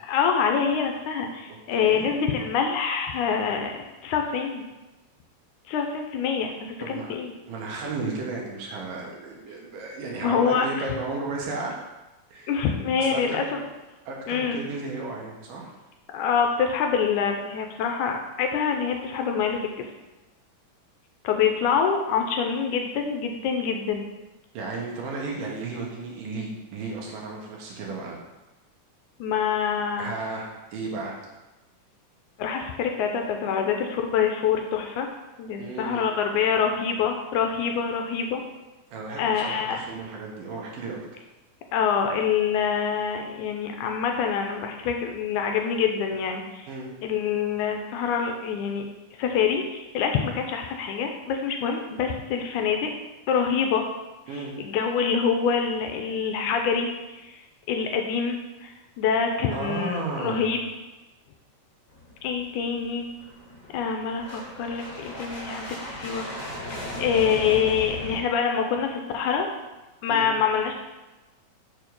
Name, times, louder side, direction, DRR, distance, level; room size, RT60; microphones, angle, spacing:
voice 1, 0.1-4.6 5.7-7.3 10.2-10.7 12.5-13.6 14.3-14.6 16.1-19.9 21.2-24.1 29.2-30.1 32.4-35.1 35.4-38.4 39.2-39.8 41.7-46.7 47.0-48.9 49.2-52.9 53.3-53.8 54.6-57.4 57.7-60.6 62.2-63.1 63.7-66.3 66.7-69.5 70.0-70.8, left 6 dB, 80° left, 4 dB, 2.0 m, -26 dB
voice 2, 1.8-2.1 6.8-7.1 7.5-11.7 12.3-12.5 13.0-13.5 14.1-15.7 24.5-28.2 30.0-31.2 35.6-36.0 38.9-41.0 46.7-46.9 54.3-54.5 59.5-60.6 70.1-70.3, right 3 dB, 90° right, -2 dB, 3.0 m, -33 dB
sound 1, 61.9-68.2, left 1 dB, 35° left, 2.4 m, -37 dB
6.6 x 4.8 x 5.2 m, 1.1 s
omnidirectional pair, 3.7 m